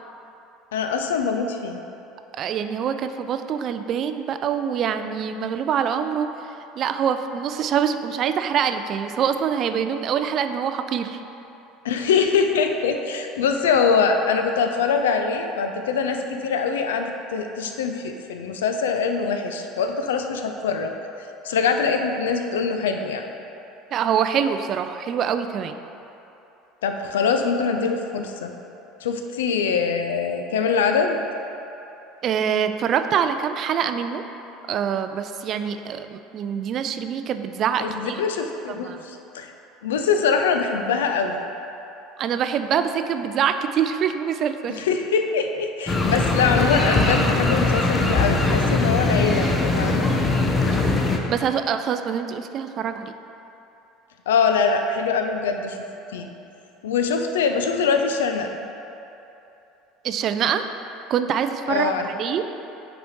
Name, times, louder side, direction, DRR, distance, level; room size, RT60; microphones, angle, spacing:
voice 1, 0.7-1.8 11.8-20.9 21.4-23.3 26.8-28.5 29.0-31.2 37.8-39.5 39.8-41.4 44.7-50.1 54.3-55.8 56.1-56.3 56.8-58.6 61.7-62.1, left 5 dB, 70° left, 5 dB, 0.4 m, -23 dB
voice 2, 2.4-6.3 6.8-11.2 23.9-25.7 32.2-34.2 34.7-38.2 38.8-39.0 42.2-44.8 51.3-53.1 60.0-60.6 61.1-62.4, right 8 dB, 45° right, 8 dB, 0.3 m, -25 dB
sound 1, 45.9-51.2, left 3 dB, 25° left, 0.7 m, -21 dB
10.0 x 4.0 x 3.1 m, 2.9 s
figure-of-eight pair, 65°, 0 cm